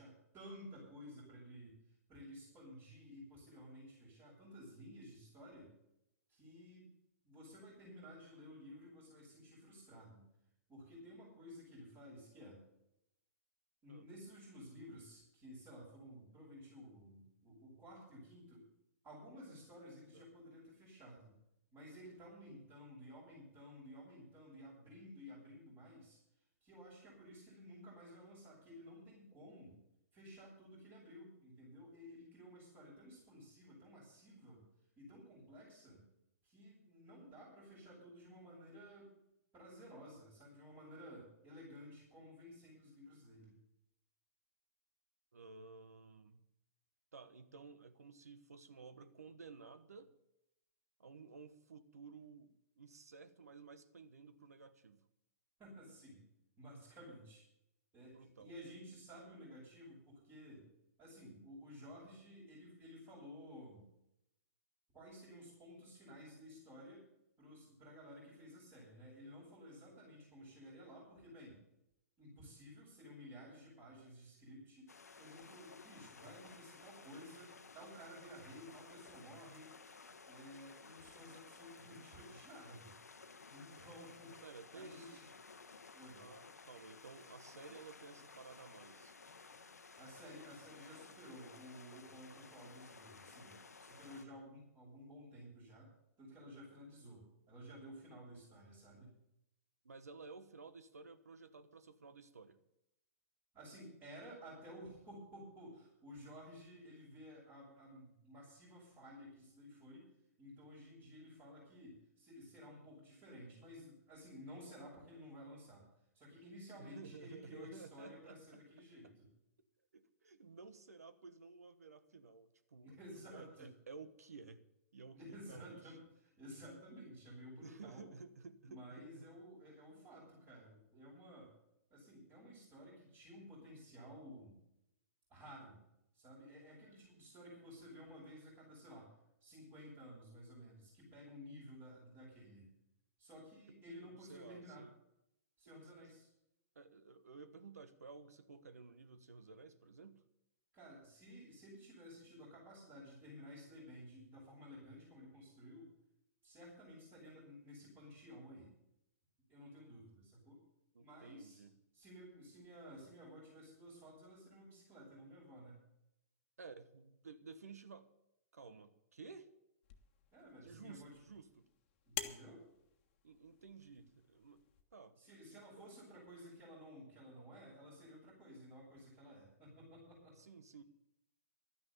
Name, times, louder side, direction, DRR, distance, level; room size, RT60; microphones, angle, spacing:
voice 1, 0.0-1.7 2.1-5.7 6.3-6.9 7.2-10.3 10.7-12.6 13.8-18.7 19.0-21.3 21.7-26.2 26.6-29.8 30.1-34.6 35.0-36.0 36.4-39.1 39.5-43.6 55.6-56.2 56.6-57.4 57.9-60.6 61.0-63.8 64.9-67.0 67.4-71.6 72.2-79.7 80.2-82.9 83.3-84.3 84.7-85.3 85.9-86.3 90.0-95.9 96.2-99.1 103.5-110.1 110.4-115.8 116.1-119.3 122.8-123.7 125.1-126.0 126.4-128.1 128.6-131.5 131.9-134.6 135.3-135.8 136.1-139.1 139.4-142.7 143.2-144.8 145.6-146.3 150.7-155.9 156.4-158.7 159.5-160.6 161.0-161.6 161.9-165.8 170.3-171.2 172.1-172.6 175.2-180.3, equal, 25° right, -7 dB, 6.3 m, -54 dB
voice 2, 45.3-46.5 47.1-50.1 51.0-55.0 58.0-58.5 84.4-85.2 86.2-89.2 99.8-102.6 116.8-118.6 119.0-119.1 119.9-123.0 123.2-124.6 124.9-125.9 127.6-129.3 143.7-144.9 145.7-146.1 146.7-150.2 160.9-161.7 166.6-168.1 168.5-169.5 170.6-171.7 173.2-174.6 174.9-175.9 180.4-180.8, right 4 dB, 75° right, 12 dB, 1.2 m, -55 dB
sound 1, 74.9-94.3, left 4 dB, 80° left, 0.9 m, -57 dB
sound 2, 169.8-174.8, left 11 dB, 45° left, 1.4 m, -51 dB
12.5 x 9.8 x 7.0 m, 0.82 s
figure-of-eight pair, 110°, 8 cm